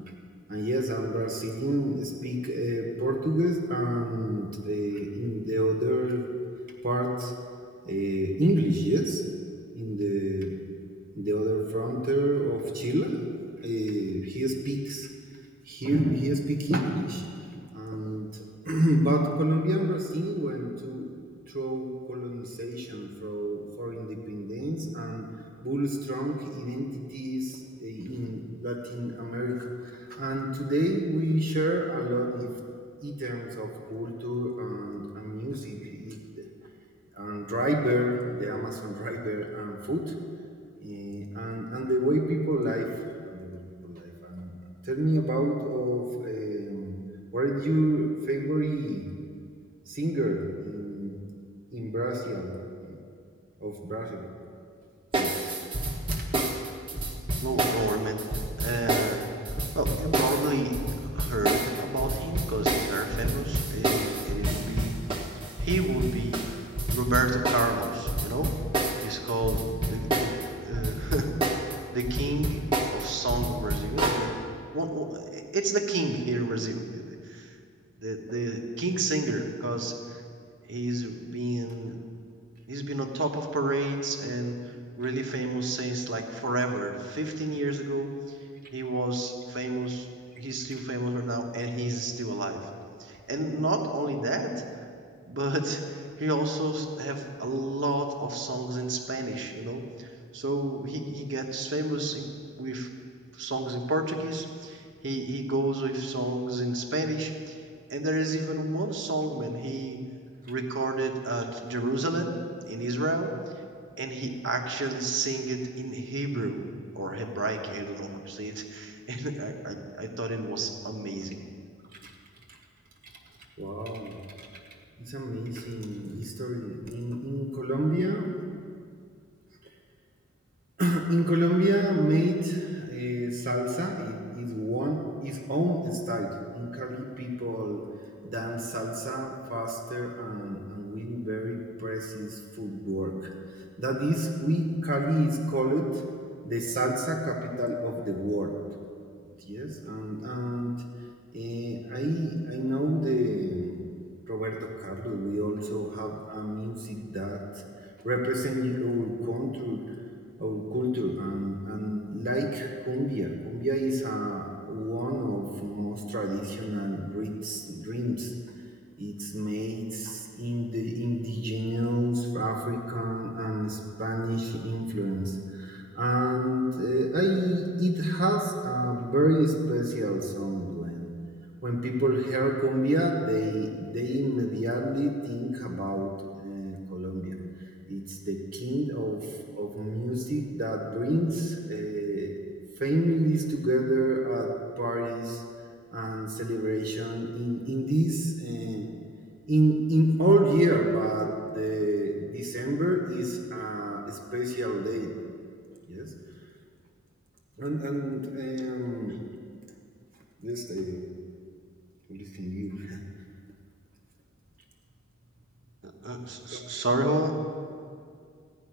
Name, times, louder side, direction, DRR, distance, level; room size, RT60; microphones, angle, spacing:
voice 1, 0.5-6.3 6.8-7.3 7.8-9.2 9.7-10.5 11.1-13.3 13.6-15.1 15.7-17.2 17.5-21.1 21.5-25.3 25.6-32.5 33.0-36.2 37.2-40.1 40.8-42.9 43.3-44.5 44.8-47.0 47.3-49.0 49.9-51.2 51.7-52.6 52.8-53.0 53.6-54.3 55.2-55.3 56.1-56.2 122.0-122.1 122.5-122.6 123.6-124.5 125.0-128.3 130.8-137.8 138.2-143.3 143.8-146.0 146.4-148.5 149.2-150.7 151.3-153.8 154.3-157.4 158.0-159.8 160.4-168.3 169.0-181.1 181.6-186.1 186.4-187.3 187.9-192.3 192.8-194.5 194.8-195.4 195.9-198.9 199.5-205.1 205.9-206.1 207.6-209.2 210.4-211.0 212.1-213.0 216.5-216.6, right 1 dB, 45° right, 2 dB, 1.3 m, -29 dB
sound 1, 55.1-70.5 70.7-74.2, right 1 dB, 25° right, 1.3 m, -28 dB
voice 2, 57.1-64.9 65.6-66.4 66.9-68.5 69.0-71.6 71.9-72.6 72.9-74.4 74.7-77.5 78.0-80.2 80.7-82.0 82.7-88.1 88.7-90.1 90.4-92.7 93.0-94.6 95.2-102.3 102.6-102.9 103.3-107.6 107.9-110.0 110.5-112.4 112.7-113.3 114.0-116.6 116.9-121.4 215.8-217.3, right 2 dB, 60° right, 4 dB, 1.2 m, -30 dB
14.5 x 5.6 x 9.5 m, 2.2 s
head